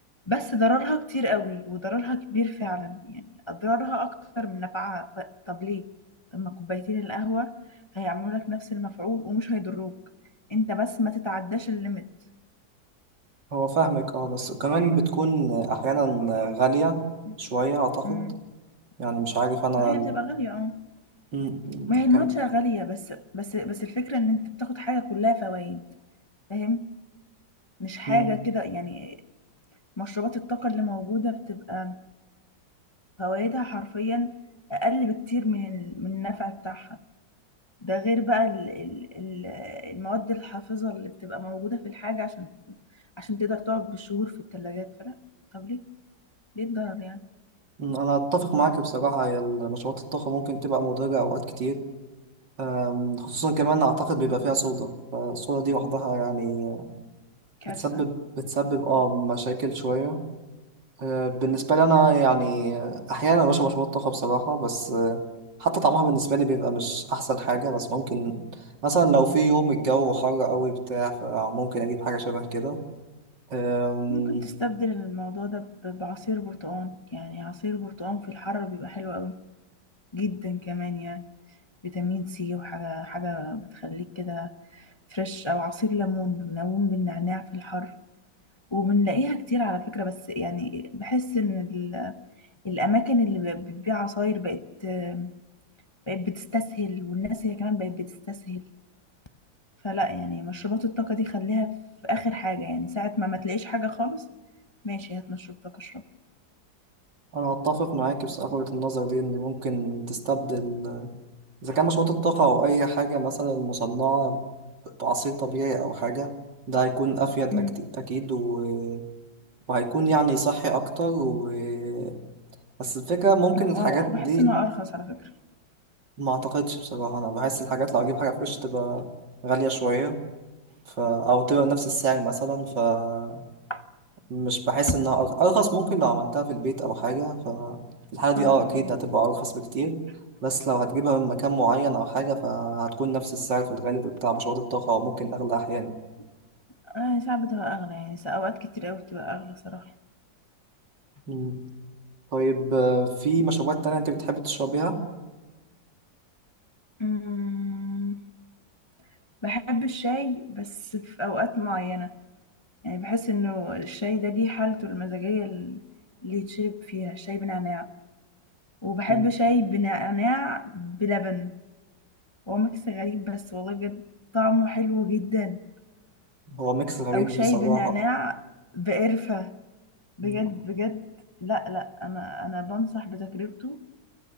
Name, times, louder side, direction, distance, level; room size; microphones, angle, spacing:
voice 1, 0.3-5.9 6.3-10.0 10.5-12.1 17.3-17.4 18.0-18.4 19.8-20.8 21.9-25.8 26.5-26.9 27.8-29.2 30.0-32.0 33.2-34.3 34.7-37.0 37.8-42.8 43.2-45.2 45.5-45.8 46.5-47.2 57.6-58.0 74.1-79.4 80.1-81.2 81.8-87.9 88.7-95.3 96.1-98.6 99.8-101.8 102.0-104.2 104.8-106.0 117.5-117.8 123.5-125.3 133.7-133.9 138.3-138.9 146.9-149.8 157.0-158.2 159.4-162.1 162.8-165.8 166.2-167.9 168.8-171.5 172.5-174.0 174.3-175.6 177.1-178.4 178.7-179.5 180.2-181.0 181.4-183.8, left 2 dB, 30° left, 0.5 m, -28 dB
voice 2, 13.5-17.0 17.4-18.2 19.0-20.1 21.3-22.2 28.1-28.3 47.8-51.8 52.6-56.9 57.8-60.2 61.0-65.2 65.6-68.4 68.8-72.8 73.5-74.4 107.3-111.1 111.6-114.4 115.0-116.3 116.7-117.6 118.1-119.0 119.7-122.2 122.8-124.4 126.2-129.1 129.4-130.2 131.0-133.4 134.3-137.8 138.1-140.0 140.4-146.0 151.3-151.7 152.3-155.0 169.1-169.2 176.5-177.9 180.2-180.4, right 3 dB, 70° right, 3.4 m, -25 dB
29.5 x 25.5 x 7.3 m
omnidirectional pair, 2.0 m